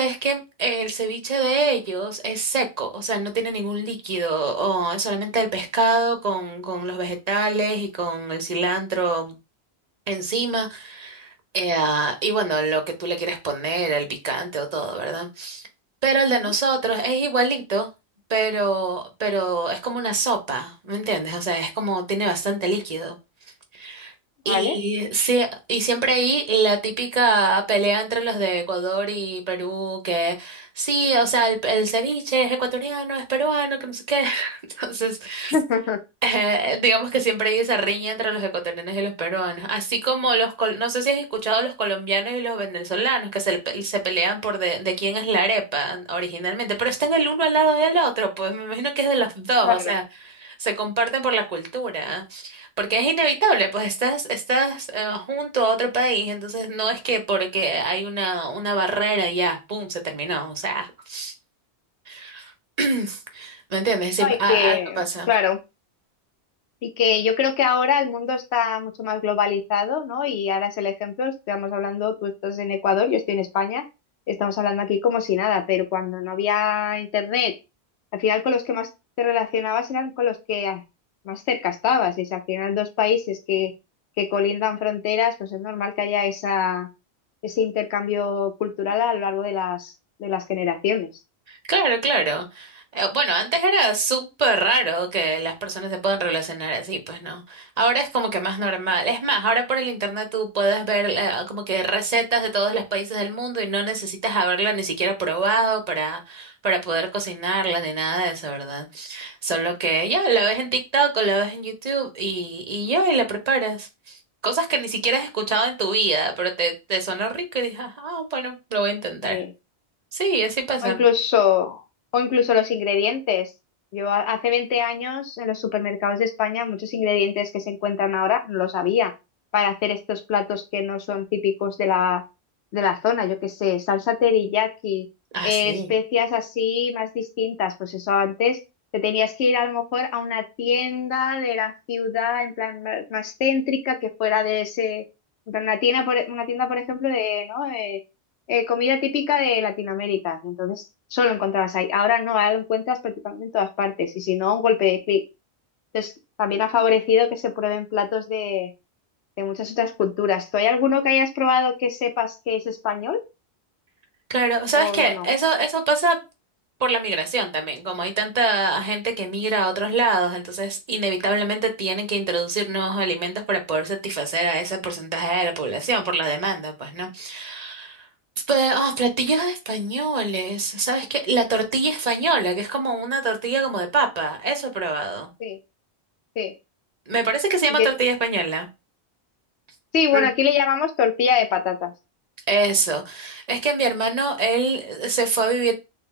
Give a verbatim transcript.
Es que el ceviche de ellos es seco, o sea, no tiene ningún líquido, o es solamente el pescado con, con los vegetales y con el cilantro encima. Eh, ah, y bueno, lo que tú le quieres poner, el picante o todo, ¿verdad? Pero el de nosotros es igualito, pero, pero es como una sopa, ¿me entiendes? O sea, es como, tiene bastante líquido. ¿Vale? Y, sí, y siempre ahí la típica pelea entre los de Ecuador y Perú, que sí, o sea, el, el ceviche es ecuatoriano, es peruano, que no sé qué. Entonces, eh, digamos que siempre hay esa riña entre los ecuatorianos y los peruanos. Así como los, col- no sé si has escuchado los colombianos y los venezolanos, que se, se pelean por de, de quién es la arepa originalmente, pero están el uno al lado del otro, pues me imagino que es de los dos, o Claro. sea, se comparten por la cultura. Porque es inevitable, pues estás, estás eh, junto a otro país, entonces no es que porque hay una, una barrera y ya, pum, se terminó, o sea, ¿me entiendes? Sí, No, y a- algo que, pasa. claro, y que yo creo que ahora el mundo está mucho más globalizado, ¿no? Y ahora es el ejemplo, estamos hablando, tú estás en Ecuador, yo estoy en España, estamos hablando aquí como si nada, pero cuando no había internet, al final con los que más te relacionabas eran con los que más cerca estabas, y si al final dos países que, que colindan fronteras, pues es normal que haya esa, ese intercambio cultural a lo largo de las, de las generaciones. Claro, claro. Eh, bueno, antes era súper raro que las personas se puedan relacionar así, pues no. Ahora es como que más normal. Es más, ahora por el internet tú puedes ver eh, como que recetas de todos los países del mundo y no necesitas haberla ni siquiera probado para, para poder cocinarla ni nada de eso, ¿verdad? Solo que ya la ves en TikTok o la ves en YouTube y, y ya y la preparas. Cosas que ni siquiera has escuchado en tu vida, pero te, te sonó rico y dices, ah, bueno, lo voy a intentar. Sí. Sí, así O pasa. incluso, o incluso los ingredientes. Yo a- hace veinte años en los supermercados de España muchos ingredientes que se encuentran ahora no los había para hacer estos platos que no son típicos de la, de la zona. Yo qué sé, salsa teriyaki, Ah, eh, sí. especias así más distintas. Pues eso antes te tenías que ir a lo mejor a una tienda de la ciudad en plan ma- más céntrica que fuera de ese, en plan, una tienda, por, una tienda, por ejemplo, de, ¿no? Eh, eh, comida típica de Latinoamérica. Entonces, solo encontrabas ahí. Ahora no, ahora lo encuentras prácticamente en todas partes. Y si no, un golpe de clic. Entonces, también ha favorecido que se prueben platos de, de muchas otras culturas. ¿Tú hay alguno que hayas probado que sepas que es español Claro, ¿sabes o, o qué? no? Eso, eso pasa por la migración también. Como hay tanta gente que migra a otros lados, entonces inevitablemente tienen que introducir nuevos alimentos para poder satisfacer a ese porcentaje de la población por la demanda, pues, ¿no? Pe- ah, platillos españoles. ¿Sabes qué? La tortilla española, que es como una tortilla como de papa. Eso he probado. Sí, sí. Me parece que se llama De- tortilla española. sí, bueno, aquí le llamamos tortilla de patatas. Eso. Es que mi hermano, él se fue a vivir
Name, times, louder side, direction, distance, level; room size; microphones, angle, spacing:
voice 1, 0.0-9.4 10.1-11.3 11.5-15.6 16.0-17.9 18.3-23.2 23.7-24.1 24.4-35.5 36.2-50.0 50.4-61.3 62.1-62.5 62.8-65.3 91.5-113.9 114.4-119.4 120.1-121.0 135.3-135.9 164.3-166.2 166.8-178.0 178.5-185.3 187.1-188.7 190.1-190.3 192.5-195.7, right 3 dB, 45° right, 0.7 m, -24 dB
voice 2, 35.5-36.0 49.6-49.9 64.2-65.0 65.3-65.6 66.8-73.8 74.3-77.6 78.1-78.9 79.2-80.8 81.3-83.7 84.2-86.9 87.4-89.9 90.2-91.1 119.2-119.5 120.8-121.8 122.1-123.5 123.9-129.1 129.5-132.2 132.7-135.1 135.4-138.6 138.9-145.0 145.5-148.0 148.5-150.8 151.1-155.2 155.9-156.1 156.4-158.7 159.4-163.2 164.8-165.3 185.4-185.6 186.4-186.5 187.8-187.9 189.9-191.9, left 8 dB, 80° left, 0.9 m, -23 dB
3.4 x 2.2 x 3.6 m
omnidirectional pair, 1.1 m